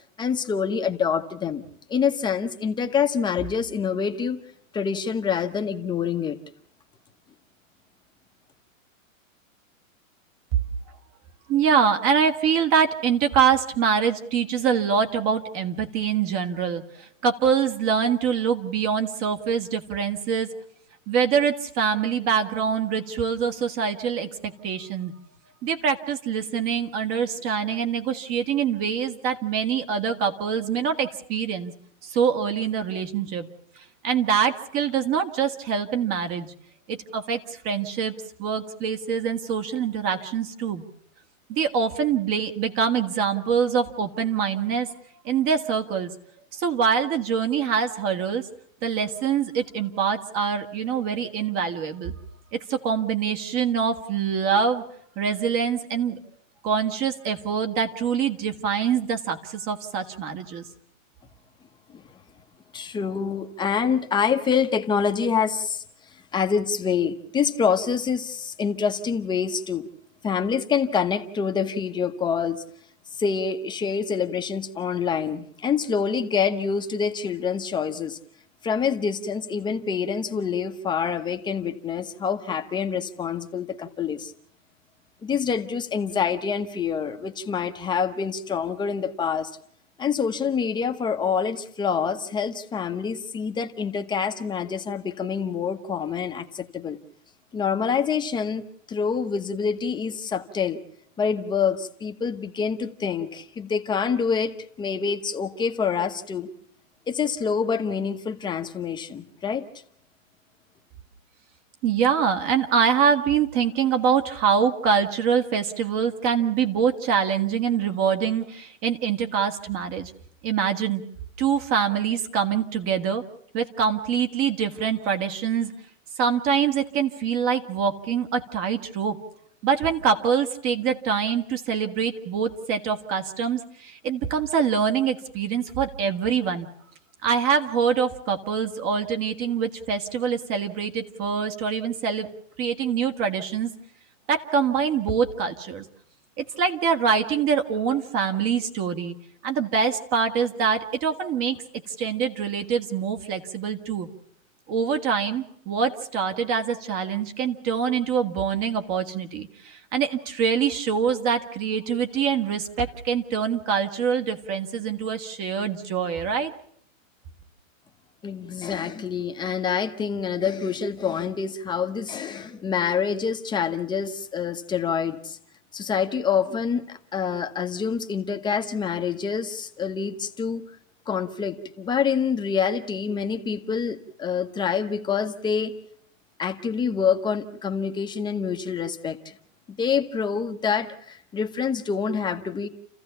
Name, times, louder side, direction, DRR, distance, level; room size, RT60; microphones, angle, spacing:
voice 1, 0.2-4.4 4.7-6.4 61.9-62.0 62.7-65.8 66.3-69.9 70.2-72.6 73.2-78.2 78.6-84.3 85.2-89.5 90.0-97.0 97.5-100.8 101.2-106.5 107.1-109.6 168.2-175.4 175.7-180.7 181.1-185.7 186.4-189.2 189.7-192.7, left 6 dB, 10° left, 6 dB, 1.0 m, -26 dB
voice 2, 11.5-20.5 21.1-25.1 25.6-31.7 32.0-33.5 34.0-36.5 36.9-38.1 38.4-40.8 41.5-44.9 45.2-46.1 46.5-48.4 48.8-52.1 52.5-54.8 55.2-56.2 56.6-60.6 111.8-120.1 120.4-121.0 121.4-123.2 123.5-125.7 126.2-129.2 129.6-136.7 137.2-142.3 142.6-143.7 144.3-145.8 146.4-149.1 149.4-151.6 151.9-154.1 154.7-166.5, right 7 dB, 30° right, 8 dB, 1.8 m, -24 dB
29.5 x 15.0 x 6.9 m, 0.66 s
hypercardioid pair, 140°, 41 cm